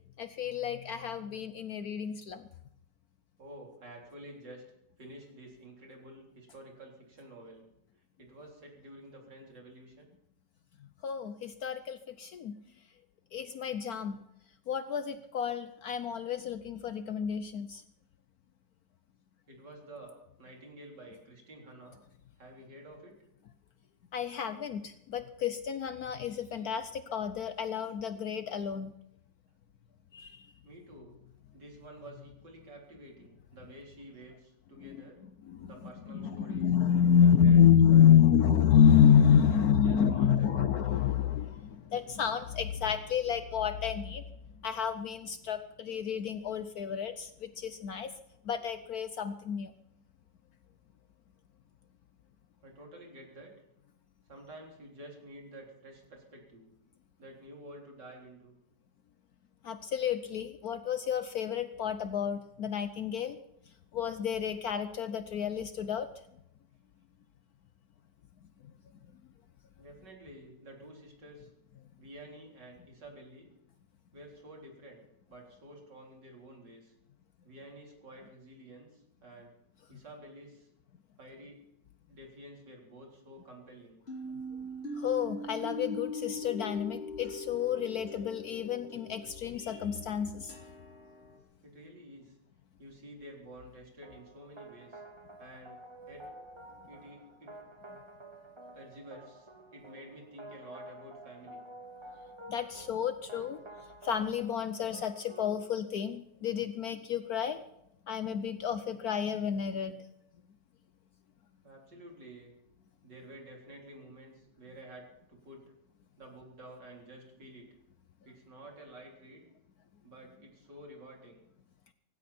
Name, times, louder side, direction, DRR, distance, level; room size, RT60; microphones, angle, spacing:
voice 1, 0.2-2.4 11.0-12.5 13.3-14.2 14.7-17.8 24.1-28.9 30.1-30.5 34.9-35.0 35.5-35.7 36.1-44.2 44.6-48.1 48.4-49.7 59.6-63.4 63.9-66.1 85.0-90.5 102.5-103.6 104.0-107.6 108.1-110.0, left 8 dB, 65° left, 11 dB, 1.2 m, -28 dB
voice 2, 3.4-4.7 5.0-7.6 8.2-10.1 19.5-22.0 22.4-23.2 30.6-31.2 31.5-35.2 35.7-36.7 37.2-38.5 39.8-40.7 52.6-53.5 54.3-56.7 57.2-58.6 69.8-71.5 72.0-73.5 74.1-75.0 75.3-76.9 77.4-79.5 79.9-80.7 81.2-81.7 82.1-84.0 91.6-92.4 92.8-95.0 95.4-95.8 96.1-96.3 96.9-97.6 98.7-101.6 111.6-112.5 113.0-115.7 116.2-117.7 118.2-119.4 120.0-121.4, right 1 dB, 70° right, 0 dB, 4.5 m, -50 dB
sound 1, 84.1-91.4, left 1 dB, 35° left, 2.9 m, -42 dB
sound 2, 94.0-105.6, right 1 dB, 20° right, 1.1 m, -51 dB
18.5 x 16.0 x 4.3 m, 0.79 s
omnidirectional pair, 1.9 m